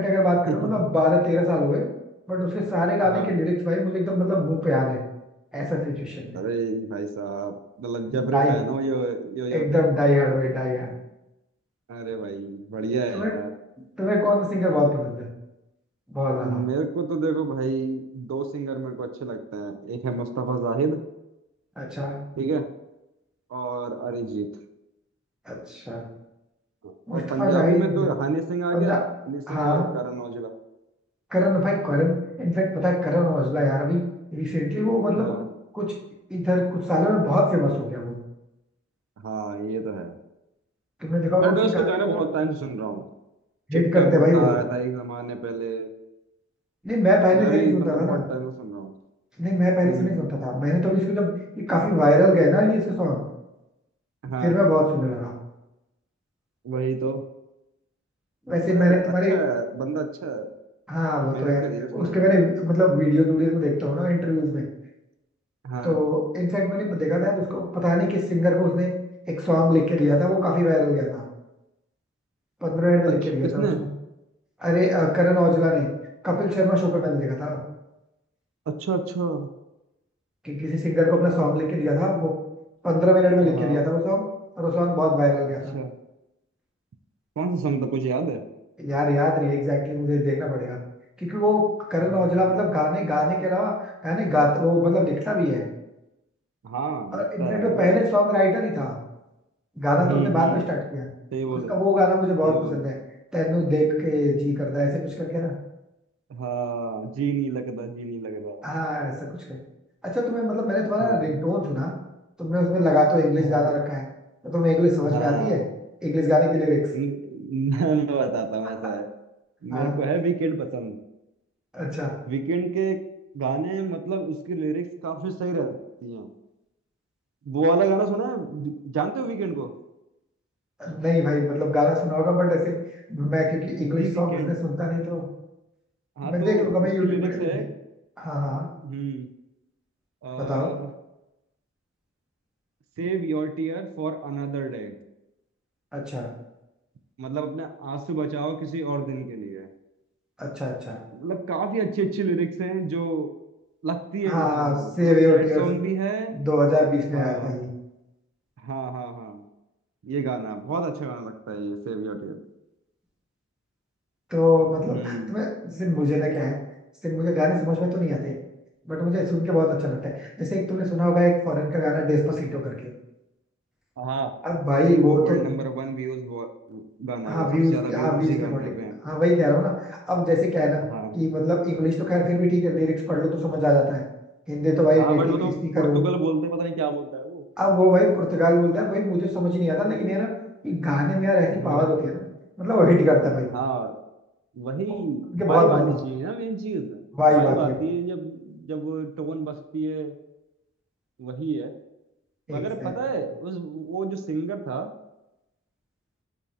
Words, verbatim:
अगर बात करूँ ना, बारह तेरह साल हुए, बट उसके सारे गाने के हाँ। लिरिक्स भाई मुझे एकदम मतलब मुंह पे आ रहे हैं, ऐसा सिचुएशन है। अरे भाई साहब, मतलब जबरे डाई, फैन हो यो यो यो के। एकदम डाई हार्ड भाई, डाई हार्ड। अरे भाई, बढ़िया है तुम्हें यार। तुम्हें कौन सा सिंगर बहुत पसंद है, बहुत ज्यादा? मेरे को तो देखो भाई, दो सिंगर मेरे को अच्छे लगते हैं। एक है मुस्तफा जाहिद, अच्छा। ठीक है, और अरिजीत। अच्छा। और मुस्तफा पंजाबी में तो जाहिद। हनी सिंह आ गया, पंजाब। हनी सिंह और हाँ। करण औजला। करण भाई, करण इनफैक्ट पता है, करण औजला यार अभी रिसेंटली वो मतलब हाँ कुछ इधर कुछ सालों में बहुत फेमस हो गया वो। हाँ, ये तो है। तुमने देखा होगा बट मैं उसके उसके गाने गाने बहुत टाइम से सुन रहा हूँ। हिट चिट्टे करते भाई बुड्ढा वो। आया था एक जमाने पहले। नहीं मैं पहले मैं से नहीं भी सुनता था मतलब ना। बहुत टाइम से सुन रहा हूँ। नहीं मैं पहले से नहीं हम्म। सुनता था, मैंने तो अभी इसको जब ये काफी वायरल गए ना ये इसके सॉन्ग, फिर हाँ, मैं बहुत सुनने लगा। वही तो। वैसे मैंने बट तुम्हारे, अच्छा है, बंदा अच्छा है। हाँ वो तो मेहनत है, करी है उसने। उसके मैंने मतलब वीडियोस वीडियोस में देखता हूँ ना, इंटरव्यूज में। तो हाँ इनफैक्ट मैंने देखा था यार उसको, पता नहीं किस सिंगर को उसने एक सॉन्ग लिख के दिया था, वो काफी वायरल गया था। पंद्रह मिनट में लिख के अच्छा, दिया था किसने? उसने। अरे अ, करण औजला ने। कपिल शर्मा शो पे मैंने देखा था अच्छा अच्छा। कि किसी सिंगर को अपना सॉन्ग लिख के दिया था वो, पंद्रह मिनट में लिख के दिया हाँ। था वो सॉन्ग, और वो सॉन्ग बहुत वायरल गया था। अच्छा, कौन सा सॉन्ग था, कुछ याद है? यार याद नहीं एग्जैक्टली, मुझे देखना पड़ेगा। क्योंकि वो करण औजला मतलब गाने गाने के अलावा गाने गाता वो मतलब लिखता भी है। हाँ, और लिखता इनफैक्ट है वो वो। पहले सॉन्ग राइटर ही था, गाना तो उसने हम्म बाद में हम्म। स्टार्ट किया। सही बोल उसका वो गाना मुझे सही बहुत बोल। पसंद है, तेनू देख के जी करदा, ऐसे कुछ करके ना। हाँ, जी नहीं लगता, जी नहीं लगता। हाँ ऐसा कुछ कर। अच्छा तुम्हें मतलब मैंने तुम्हारा हाँ रिंगटोन सुना, तुमने उसमें लगा तो इंग्लिश हाँ गाना रखा है, तो तुम्हें इंग्लिश समझ में आती है, हाँ। इंग्लिश गाने की लिरिक्स? न- न- मैं बताता हूँ, ऐसा है। मेरे हाँ। को है वीकेंड पसंद। अच्छा। वीकेंड के गाने, मतलब उसकी लिरिक्स काफी सही रहती हैं। वो वाला गाना सुना है, जानते हो वीकेंड को? नहीं भाई मतलब गाना सुना होगा बट ऐसे मैं क्योंकि इंग्लिश सॉन्ग इसलिए वीकेंड। सुनता नहीं तो हाँ, मैं तो देख लूंगा, मैं उसकी यूट्यूब पे लिरिक्स है। दे- हाँ हाँ। हम्म। बताओ। Save your tear for another day. अच्छा मतलब अपने आंसू बचाओ किसी और दिन के लिए। अच्छा। अच्छा। मतलब काफी अच्छी अच्छी लिरिक्स हैं, जो लगती है हाँ किसी हाँ, को, सेव मतलब योर सैड टीयर्स सॉन्ग भी है। दो हज़ार बीस में आया था हाँ ये। हाँ हाँ हाँ। ये गाना बहुत अच्छा गाना लगता है, ये सेव योर टीयर। तो मतलब हम्म। तुम्हें, जैसे मुझे ना क्या है, जैसे मुझे गाने समझ में तो नहीं आते, बट मुझे सुन के बहुत अच्छा लगता है। जैसे एक तुमने सुना होगा एक फॉरेन का गाना डेस्पासीटो करके। हाँ अब भाई भाई, वो वो तो, वर्ल्ड नंबर वन व्यूज गाना है, हाँ वो सबसे व्यूज, ज्यादा हाँ व्यूज उसी व्यूज के गाने अकॉर्डिंग, पे हैं। हाँ वही कह रहा हूँ ना। अब जैसे क्या है ना, हाँ कि मतलब इंग्लिश तो खैर फिर भी ठीक है, लिरिक्स पढ़ लो तो समझ आ जाता है। हिंदी तो भाई हाँ, बट वो नेटिव तो स्पीकर हूँ। पुर्तगाल बोलते हैं, पता नहीं क्या बोलता है वो। अब वो भाई पुर्तगाल बोलता है, वही मुझे समझ ही नहीं आता, लेकिन ये ना कि गाने में यार ऐसी पावर हम्म। होती है ना, मतलब वो हिट करता है भाई। हाँ, वही। उनके बहुत वाइब आनी मतलब चाहिए ना, मेन चीज। वाइब वाइब आती है। आती है जब जब वो टोन बजती है, वही है। मगर पता एग्जैक्टली। है, उस वो जो सिंगर था,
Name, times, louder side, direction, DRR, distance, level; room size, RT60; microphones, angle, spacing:
voice 1, 0.0-1.9 2.3-5.0 5.5-6.4 8.3-8.6 9.5-10.9 13.1-13.3 14.0-15.3 16.1-16.6 21.8-22.2 25.5-26.0 27.1-28.1 28.7-29.0 29.5-29.9 31.3-34.0 34.3-35.3 35.7-35.9 36.3-38.2 41.0-42.2 43.7-44.6 46.8-48.2 49.4-51.3 51.6-53.2 54.4-55.3 58.5-59.3 60.9-61.6 61.9-64.6 65.8-68.9 69.3-71.2 72.6-73.9 74.6-75.9 76.2-77.6 80.4-82.3 82.8-84.2 84.6-85.7 88.8-90.8 91.2-91.6 91.9-93.7 94.0-95.7 97.1-99.0 99.8-101.1 101.7-102.9 103.3-105.5 108.6-109.6 110.0-111.9 112.4-114.0 114.4-115.6 116.0-116.8 119.7-119.9 121.7-122.1 130.8-132.8 133.1-135.2 136.2-137.6 138.2-138.7 140.4-140.7 145.9-146.3 150.4-151.0 154.3-155.6 156.3-157.7 164.3-166.6 167.0-168.3 168.9-172.9 174.4-175.5 177.3-178.7 179.0-180.8 181.1-184.0 184.5-186.0 187.6-190.3 190.6-192.2 192.6-193.5 195.3-195.8 197.2-197.8 202.5-202.9, left 1 dB, 5° right, -2 dB, 0.7 m, -22 dB
voice 2, 6.3-9.8 11.9-13.5 16.3-21.1 22.4-22.7 23.5-24.5 26.8-30.5 35.1-35.5 39.2-40.2 41.4-43.1 43.7-45.9 47.3-48.9 49.8-50.2 54.2-54.5 56.6-57.3 58.6-60.5 61.3-62.2 65.6-66.0 73.1-73.2 73.4-73.8 78.7-79.5 83.4-83.9 85.7-85.9 87.4-88.4 92.0-92.6 96.6-98.0 100.0-100.7 101.3-101.8 102.4-102.9 106.3-108.6 111.0-111.3 113.4-113.8 115.0-115.7 116.9-119.1 119.6-121.0 122.3-123.0 123.3-126.3 127.5-129.7 133.8-134.6 136.2-137.7 138.8-139.3 140.2-140.9 143.0-144.9 147.2-149.7 151.1-153.3 153.8-156.3 157.1-157.6 158.6-159.5 160.0-162.4 164.9-165.4 174.0-174.3 174.8-179.0 180.8-181.2 184.9-187.4 191.6-191.9 193.5-194.0 194.5-200.1 201.2-201.8 202.5-204.9, right 4 dB, 80° right, 9 dB, 0.3 m, -28 dB
4.8 x 2.5 x 2.7 m, 0.91 s
head